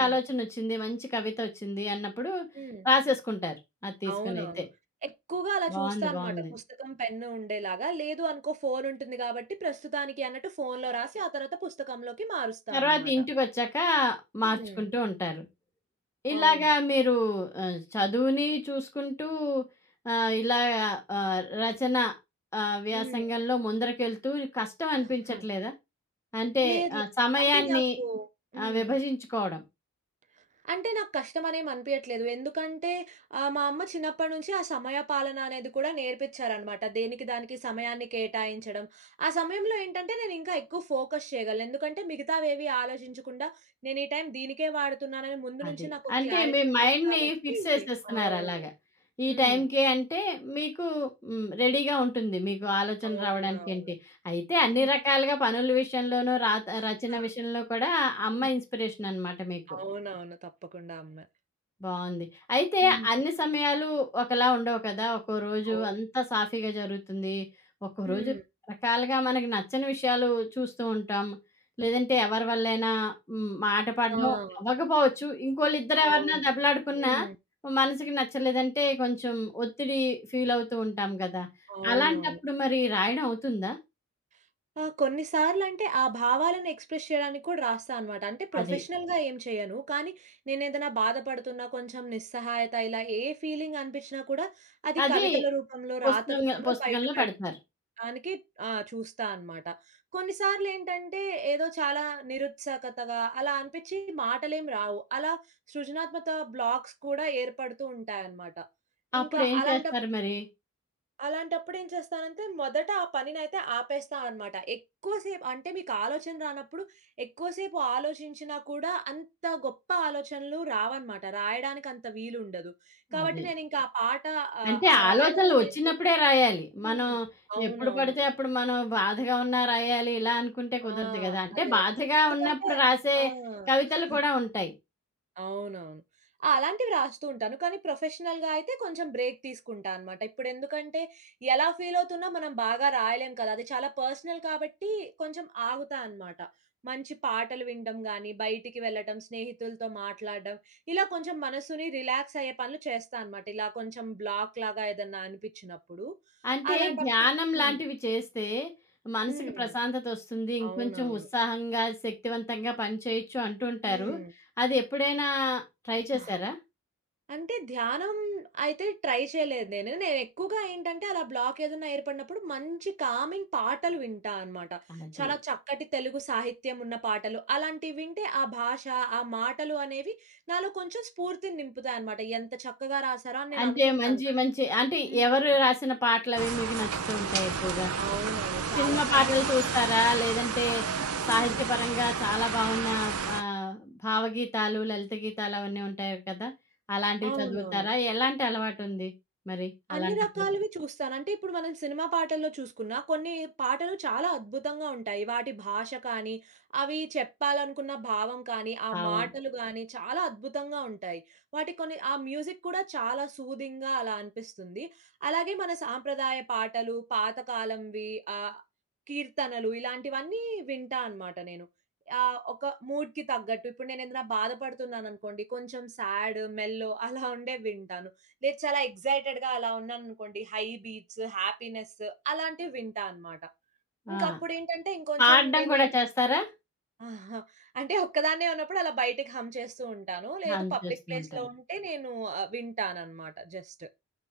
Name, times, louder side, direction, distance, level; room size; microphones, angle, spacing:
voice 1, 0.0-2.5 2.8-3.5 3.8-4.6 5.7-6.5 12.7-15.5 16.2-19.6 20.0-22.1 22.5-25.7 26.3-28.0 28.6-29.6 45.6-48.7 49.2-53.9 54.2-59.6 61.8-67.4 67.8-68.3 68.8-71.4 71.8-77.3 77.6-81.5 81.8-83.8 88.5-88.8 95.0-95.4 96.0-97.5 109.1-110.5 123.1-123.4 124.6-127.3 127.6-133.3 133.7-134.7 156.4-158.7 159.0-164.2 164.6-166.6 174.9-175.3 183.6-187.9 188.7-190.8 191.3-196.5 196.9-199.1 199.5-200.2 208.9-209.2 234.1-234.4 235.2-236.5 240.5-241.4, left 2 dB, 10° left, 1.5 m, -27 dB
voice 2, 2.5-2.9 4.0-4.7 5.0-13.1 14.5-14.8 16.3-16.7 22.9-23.3 25.0-25.4 26.6-27.0 27.4-28.3 28.5-29.0 30.6-43.6 43.8-48.7 49.3-49.7 53.0-53.9 54.7-54.9 57.1-57.3 58.3-58.5 59.7-61.3 62.8-63.1 65.6-66.0 68.1-68.4 74.1-74.6 76.0-76.4 77.0-77.4 81.7-82.4 84.8-97.3 98.0-99.8 100.1-105.4 105.7-108.7 109.1-110.0 111.2-116.9 117.2-122.7 123.1-125.7 126.8-127.2 127.5-128.1 130.8-131.8 132.3-132.8 133.2-133.7 134.1-134.2 135.4-136.0 136.4-146.5 146.8-150.6 150.9-156.2 156.6-157.1 157.5-157.8 159.3-159.7 160.6-161.3 163.8-164.3 166.1-166.3 167.3-174.8 175.1-184.3 185.1-185.2 188.0-189.7 191.3-191.6 197.2-197.9 199.9-211.2 211.5-214.9 215.2-218.6 219.1-221.7 222.1-228.1 228.4-233.5 234.1-235.9 237.0-243.9, right 5 dB, 35° right, 0.5 m, -32 dB
sound 1, 186.4-193.4, right 6 dB, 90° right, 0.9 m, -31 dB
6.1 x 5.7 x 4.7 m
head